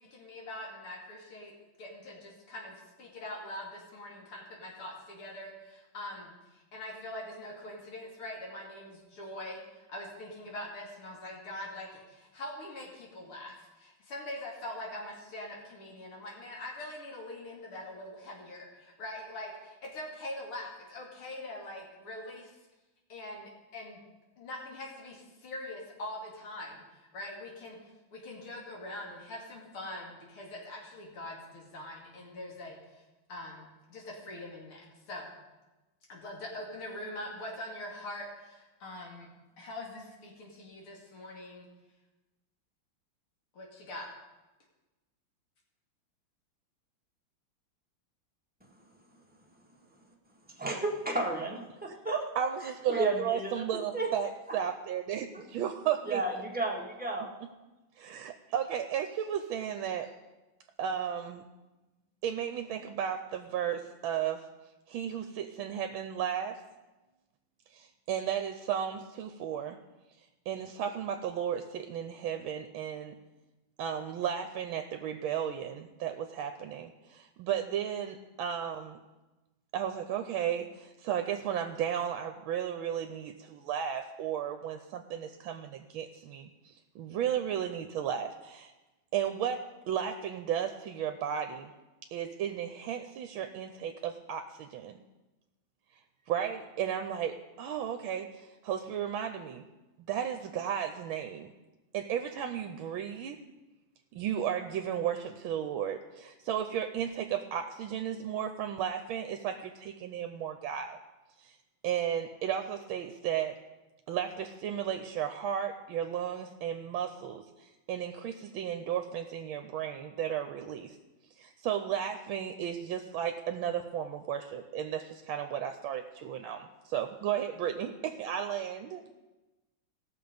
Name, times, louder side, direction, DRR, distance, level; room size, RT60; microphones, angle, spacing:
voice 1, 0.0-1.5 1.8-22.6 23.1-24.0 24.4-26.8 27.1-33.0 33.3-35.3 36.1-39.3 39.6-41.7 43.5-44.1, left 1 dB, 85° left, -1 dB, 3.2 m, -43 dB
voice 2, 50.5-52.2 52.9-53.6 53.9-54.1 55.3-55.4 56.0-57.3, right 2 dB, 5° right, -2 dB, 1.5 m, -32 dB
voice 3, 52.4-56.2 57.9-60.1 60.8-61.4 62.2-64.4 64.9-66.6 67.7-69.8 70.5-73.2 73.8-79.0 79.7-88.7 89.1-89.6 89.9-91.7 92.1-95.0 96.3-99.6 100.1-101.5 101.9-103.4 104.1-111.0 111.4-111.5 111.8-113.6 114.1-120.9 121.4-129.0, right 9 dB, 80° right, 6 dB, 1.5 m, -34 dB
18.0 x 6.6 x 5.1 m, 1.1 s
omnidirectional pair, 2.3 m